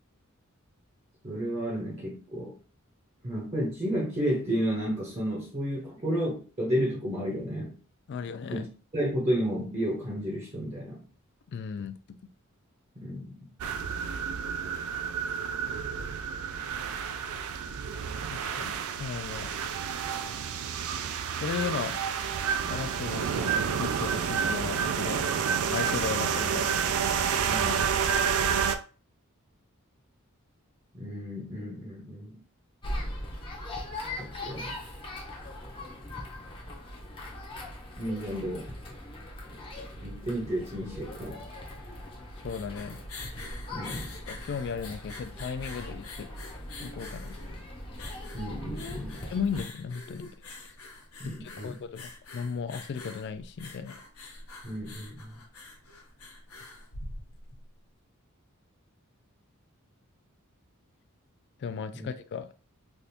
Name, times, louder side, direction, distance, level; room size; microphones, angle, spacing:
voice 1, 1.2-2.6 3.2-7.8 8.5-8.7 8.9-11.1 13.0-13.5 27.4-27.9 30.9-32.4 34.2-34.7 38.0-38.7 39.5-39.7 40.0-41.4 43.7-44.1 48.3-49.2 51.2-51.8 54.6-55.4 61.9-62.1, equal, 30° right, 0.8 m, -32 dB
voice 2, 8.1-8.7 11.5-11.9 18.3-19.5 21.4-22.0 22.5-25.2 25.7-26.7 42.4-43.0 44.3-46.3 46.8-47.6 49.3-50.3 51.2-51.3 51.6-52.0 52.3-53.9 61.6-62.5, left 6 dB, 55° left, 0.3 m, -35 dB
sound 1, 13.6-28.8, right 7 dB, 80° right, 0.4 m, -29 dB
sound 2, 32.8-49.6, left 1 dB, 25° left, 0.7 m, -40 dB
sound 3, 42.3-57.6, left 2 dB, 85° left, 0.9 m, -45 dB
3.4 x 2.5 x 2.7 m
head